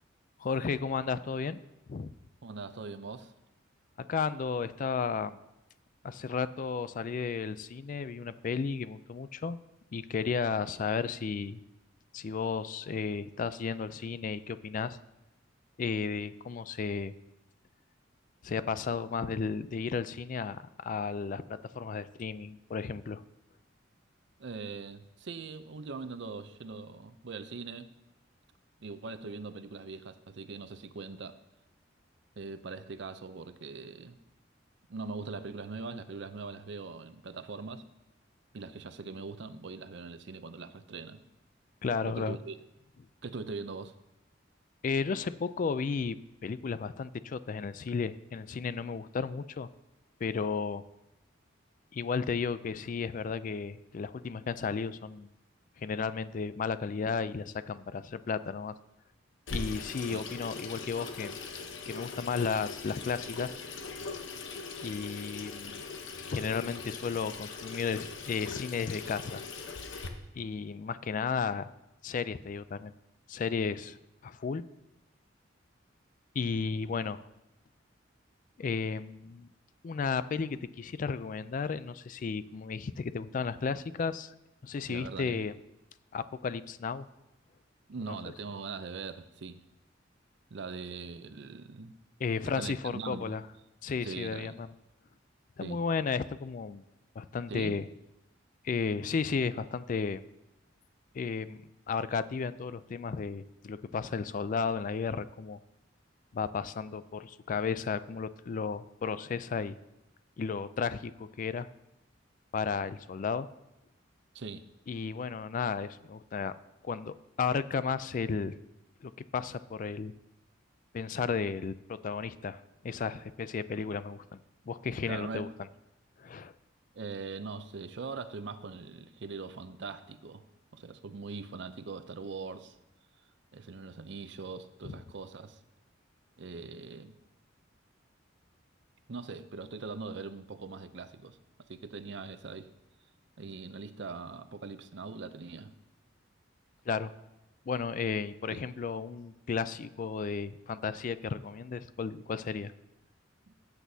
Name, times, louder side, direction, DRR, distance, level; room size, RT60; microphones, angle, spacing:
voice 1, 0.4-1.6 1.9-2.1 4.0-5.4 6.0-9.6 9.9-11.6 12.1-15.0 15.8-17.1 18.4-21.4 21.7-23.2 41.8-42.4 44.8-46.2 46.4-49.7 50.2-50.8 51.9-55.3 55.8-58.7 59.5-61.3 61.9-63.5 64.8-65.8 66.2-69.4 70.3-71.7 72.0-72.9 73.3-74.6 76.3-77.2 78.6-79.5 79.8-84.3 84.6-85.6 86.1-87.1 88.1-88.2 92.2-93.4 93.8-94.7 95.6-96.8 97.2-97.9 98.6-100.2 101.1-101.6 101.9-105.6 106.3-109.8 110.4-111.7 112.5-113.5 114.9-116.5 116.8-118.6 119.0-120.1 120.9-124.3 124.7-125.5 126.2-126.5 134.8-135.0 146.9-147.1 147.7-152.7, left 5 dB, 45° left, 15 dB, 0.3 m, -33 dB
voice 2, 2.4-3.3 24.4-27.9 28.8-31.4 32.4-34.2 34.9-37.8 38.5-41.2 42.0-42.6 43.2-43.9 60.1-60.2 84.9-85.4 87.9-89.6 90.5-91.9 92.5-93.3 94.0-94.6 95.6-95.8 97.5-97.7 114.3-114.6 125.1-125.5 126.9-130.4 130.7-132.8 133.5-135.6 136.4-137.2 139.1-141.4 141.7-142.7 143.4-145.7 148.5-148.6, right 4 dB, 65° right, 12 dB, 0.6 m, -41 dB
Water tap faucet / Sink (filling or washing), 59.5-70.1, left 4 dB, 75° left, 0.9 m, -41 dB
15.0 x 8.1 x 2.7 m, 0.92 s
head